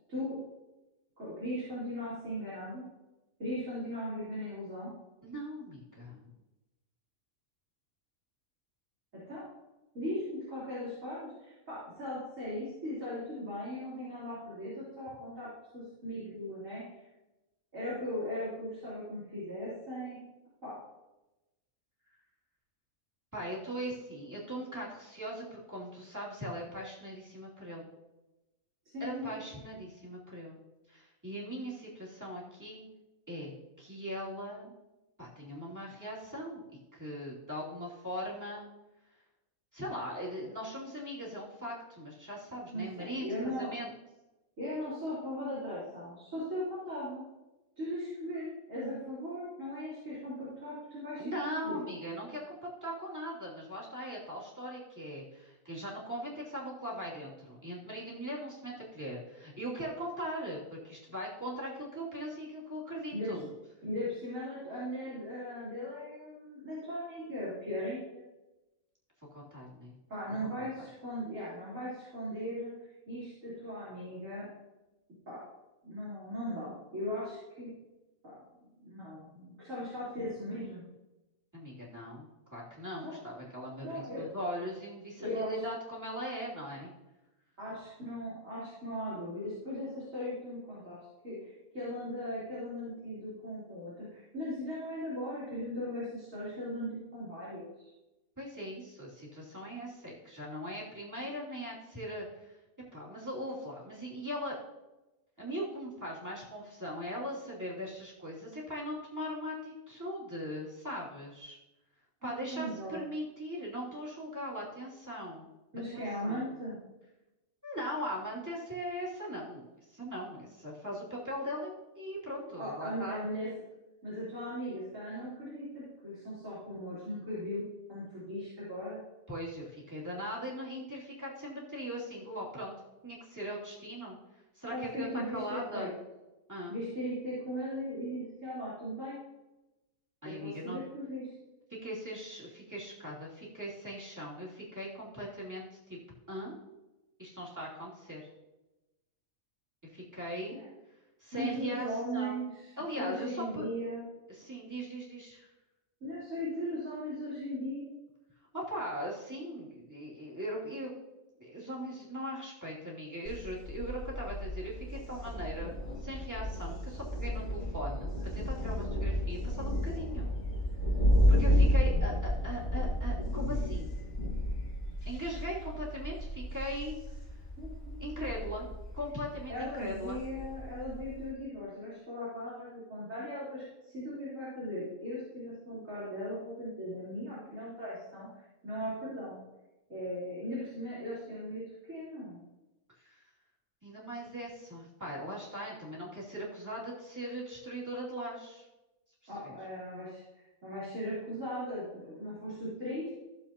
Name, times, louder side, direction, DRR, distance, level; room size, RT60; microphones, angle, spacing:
voice 1, 1.2-2.8 3.4-4.9 9.3-9.4 9.9-15.5 15.7-17.0 17.7-20.2 20.6-20.8 28.9-29.3 42.7-43.8 44.6-47.2 47.8-51.8 63.1-63.4 63.8-68.3 70.1-74.5 75.3-75.4 75.8-77.7 78.2-78.4 78.8-80.8 83.0-83.2 83.8-84.3 85.2-85.5 87.6-91.0 91.2-97.9 112.2-113.0 115.7-116.8 122.6-123.5 124.0-129.0 134.7-135.9 136.7-139.2 140.2-141.3 150.5-150.6 151.3-154.0 156.0-158.0 177.6-178.0 179.5-189.4 189.9-191.6 191.9-192.4 199.3-203.1, equal, 65° right, -10 dB, 4.2 m, -38 dB
voice 2, 5.2-6.3 23.3-27.8 29.0-30.6 30.9-32.8 33.3-34.7 35.2-36.6 36.9-38.7 39.7-43.9 51.2-63.5 69.3-69.9 70.7-70.9 81.5-86.9 98.4-102.6 102.9-104.6 105.4-111.6 112.2-115.5 115.9-116.4 117.6-123.3 129.3-132.7 133.0-134.2 134.5-135.9 136.5-136.7 140.2-140.8 141.8-146.0 146.3-146.5 147.2-148.2 149.9-150.6 151.2-152.4 152.8-153.7 154.3-155.5 158.5-160.9 161.4-165.7 166.0-170.3 171.3-173.9 175.0-177.0 178.0-178.7 178.9-180.2 193.0-193.3 193.8-198.7 199.4-199.5, equal, 10° right, -5 dB, 2.7 m, -40 dB
Thunder, 163.2-181.3, equal, 55° left, 2.0 m, -32 dB
16.0 x 7.2 x 2.9 m, 1.0 s
omnidirectional pair, 1.4 m